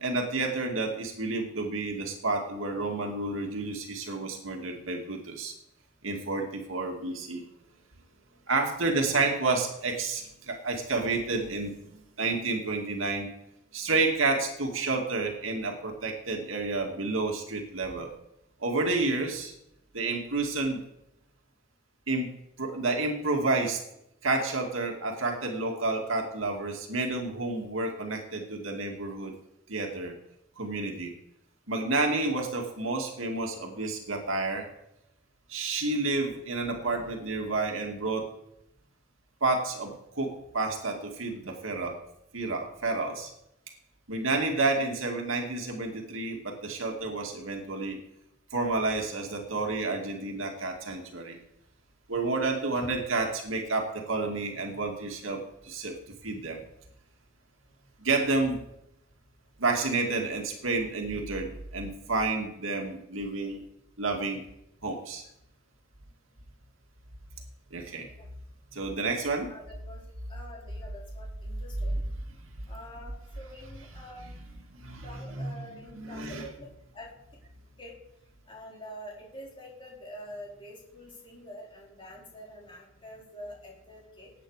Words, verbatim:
And a theater that is believed to be the spot where Roman ruler Julius Caesar was murdered by Brutus in forty-four B C. After the site was ex- excavated in nineteen twenty-nine, stray cats took shelter in a protected area below street level. Over the years, the imprisoned Impro- the improvised cat shelter attracted local cat lovers, many of whom were connected to the neighborhood theater community. Magnani was the most famous of this satire. She lived in an apartment nearby and brought pots of cooked pasta to feed the feral, feral, ferals. Magnani died in seven- nineteen seventy-three, but the shelter was eventually formalized as the Torre Argentina Cat Sanctuary, where more than two hundred cats make up the colony and volunteers help to, se- to feed them, get them vaccinated and sprayed and neutered, and find them living, loving homes. Okay. So the next one. Uh, that was uh, yeah, that's what interesting. Uh, so in uh, tra- uh, in traveling etiquette, and uh, it is like a uh, graceful singer and dancer and actors uh, etiquette.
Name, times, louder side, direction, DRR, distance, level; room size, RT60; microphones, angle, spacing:
voice 1, 0.0-5.5 6.0-7.4 8.5-13.3 13.7-18.1 18.6-19.5 19.9-20.8 22.1-22.3 22.6-23.8 24.2-29.4 29.7-30.1 30.6-31.1 31.7-34.7 35.5-38.3 39.4-42.0 42.3-43.3 44.1-48.0 48.5-51.4 52.1-56.6 58.0-58.6 59.6-63.6 64.0-64.5 64.8-65.2 67.7-68.1 68.7-69.5 74.7-75.6 75.9-76.4, right 3 dB, 90° right, 2 dB, 2.3 m, -30 dB
voice 2, 69.5-70.0 70.3-72.0 72.7-74.3 75.0-77.1 77.8-78.0 78.5-84.3, equal, 25° left, -3 dB, 4.2 m, -46 dB
19.0 x 8.6 x 4.9 m, 0.83 s
head